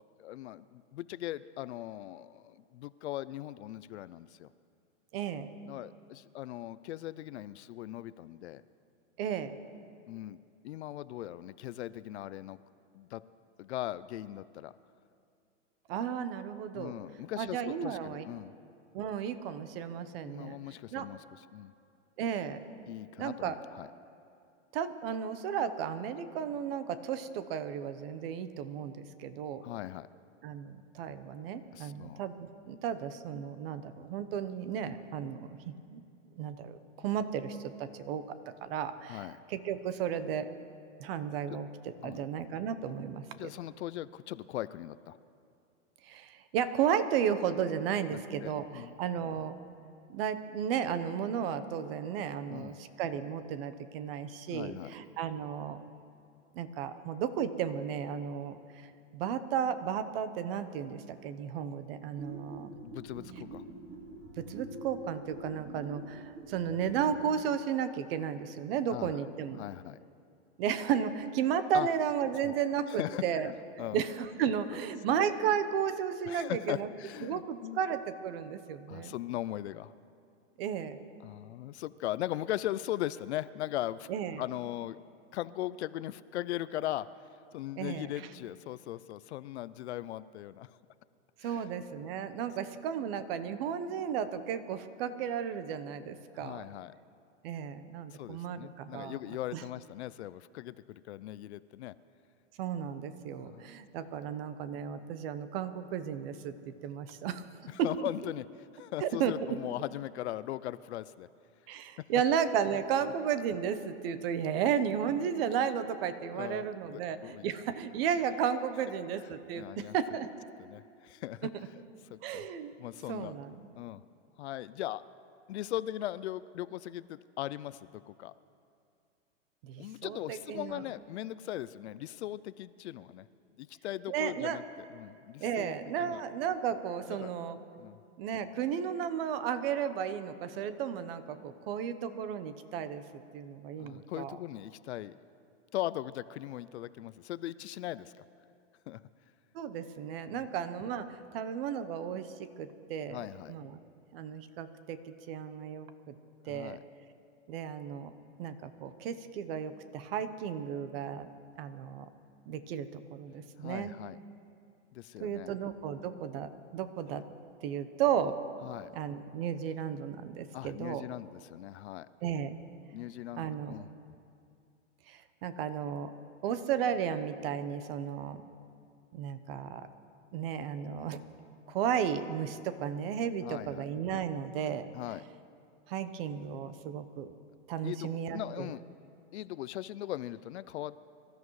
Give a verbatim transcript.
まあ、ぶっちゃけあの物価は日本と同じぐらいなんですよ。えだかえ。らしあの経済的な今すごい伸びたんで、ええ。うん、今はどうやろうね、経済的なあれのだが原因だったら。ああ、なるほど。うん、あ、じゃあ昔はそう、確かに。今はいうん。うん、いいかもしれません今はね。もしかしたらもうな少し、うん、えいいえ。なんかなと思って、はい。たあの、おそらくアメリカのなんか都市とかよりは全然いいと思うんですけど、はいはい。あの、タイはね。あの、たそただその、なんだろう、ほんとにね、あの、ひなんだろう、困ってる人たちが多かったから、う、はい。結局それで犯罪じゃが起きてたんじゃうん。ないかなと思いますじゃあ、けど。その当時は、こちょっと怖い国だった？いや、怖いというほどじゃないんですなくて、けど、うん。あの、だいね、あの、物は当然ね、あの、うん。しっかり持ってないといけないし、はいはい。あの、なんか、もうどこ行ってもね、あの、バーターバーターって何て言うんでしたっけ、日本語で。あの物々交換。物々交換っていうか、なんかあの、その値段を交渉しなきゃいけないんですよね、どこあに行っても。あ、はいはい。で、あの、決まったあ、値段が全そう。然なくって、で、うん。あの、毎回交渉しなきゃいけなくて、すごく疲れてくるんですよあ、そね。んな思い出が。ええ。ああ、そっか。なんか昔はそうでしたね。なんか、ふえあえ。の、観光客にふっかけるから、そのえ値切れっちゅう、え。そうそうそう、そんな時代もあったような。そうですね。なんかしかもなんか日本人だと結構ふっかけられるじゃないですか。はいはい。ええ、なんでそうですよね。困るかなんかよく言われてら。ましたね、そういえばふっかけてくるから値切れってね。そうなんですよ。うん。だからなんかね、私あの「韓国人です」って言ってました。ほんとに。そうするともう初めからローカルプライスで。いや、なんかね「韓国人です」って言うと「ええ、日本人じゃないの？」とか言って言われるので、いや、いやいや「韓国人です」って言って。いやいや、そうつってね。そっか。ま、そそんな、うなん。うん。はい、じゃあ、理想的なりょ旅行先ってあります？どこか。理うん、ちょっ想的と質問がね、なめんどくさいですよね。理想的っちゅうのはね。行きたいところね、なじゃなくて、うん、理え想え、的なななんかこうそなんかうの、ん。ね、国の名前を挙げればいいのか、それともなんかこう、こういうところに行きたいですっていうのがいいのあ、こういうところか。に行きたいと、あと、じゃ、国もいただけます？それと一致しないですか？そうですね。うん。なんかあの、まあ、食べ物が美味しくて、はいはい。まあ、あの、比較的治安が良くっはい。て、で、あの、なんかこう景色が良くてハイキングが、あの、できるところですね。はいはい。ですよね。というとどこどこだどこだっていうと、はい。あの、ニュージーランドなんですけあ、ニュージーランドど。ですよね、はえい。ニュージーえ。ランド、うあのん。なんかあの、オーストラリアみたいにその、なんか、ね、あの、怖い虫とかね、蛇とかがはいはい。いないのはい。で、ハイキングをすごく楽いいとこしみやすなうん、いいとこ写真とか見るとね、かわ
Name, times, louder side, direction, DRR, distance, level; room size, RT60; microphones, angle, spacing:
voice 1, 0.2-4.5 5.6-8.6 10.1-10.4 10.6-12.6 12.9-13.2 13.6-14.7 16.7-18.5 20.2-21.2 21.5-21.7 22.9-23.9 29.6-30.1 31.7-32.2 39.1-39.4 42.0-42.3 43.4-45.2 48.1-48.9 52.5-52.8 54.5-55.0 62.8-63.6 68.9-69.1 69.6-70.0 71.7-71.9 72.4-72.5 72.9-74.0 75.1-75.2 76.3-77.8 78.9-79.9 81.2-84.1 84.4-85.0 85.3-87.1 87.5-90.7 91.4-91.7 96.4-96.9 98.1-101.9 103.4-103.7 107.7-108.4 108.7-111.3 116.3-117.5 119.6-119.9 120.6-121.5 122.1-122.4 122.8-123.3 123.8-124.0 124.4-125.0 125.5-128.3 129.8-133.3 133.6-134.6 134.9-136.2 137.1-137.3 137.8-138.0 143.8-145.2 145.7-148.2 148.9-149.0 150.3-150.4 153.1-153.5 156.5-156.8 163.6-164.2 164.9-165.5 168.6-168.9 170.5-172.1 172.9-173.9 183.4-183.9 184.9-185.2 187.8-188.8 189.3-191.0, left 14 dB, 60° left, 17 dB, 0.5 m, -39 dB
voice 2, 5.1-5.5 9.2-9.6 15.9-16.9 17.4-18.3 18.9-20.6 20.9-21.1 22.2-22.6 23.2-23.6 24.7-29.6 30.4-36.0 36.4-40.5 41.0-41.7 42.0-43.5 46.0-49.5 50.1-55.8 56.5-58.9 59.1-62.7 64.4-69.6 70.6-76.9 77.2-79.1 80.6-81.0 84.1-84.4 87.8-88.1 91.4-96.6 97.4-99.2 99.5-99.6 102.6-107.4 107.8-108.1 109.0-109.6 111.7-120.3 122.2-122.7 123.1-123.7 129.6-130.8 134.1-134.6 135.4-137.6 138.2-143.0 143.3-144.4 149.5-153.2 153.5-153.8 154.1-155.0 155.3-156.1 156.4-156.8 157.5-158.1 158.4-161.3 161.6-162.1 162.5-163.9 165.2-167.2 167.6-168.4 168.9-171.1 172.2-172.6 173.3-173.7 175.1-176.1 176.4-178.4 179.1-179.9 180.3-181.2 181.7-184.9 185.9-187.3 187.7-188.7, right 8 dB, 50° right, 12 dB, 1.0 m, -34 dB
sound 1, 62.2-67.2, right 2 dB, 30° right, 3.1 m, -45 dB
24.5 x 13.5 x 3.2 m, 2.4 s
hypercardioid pair, 130°, 38 cm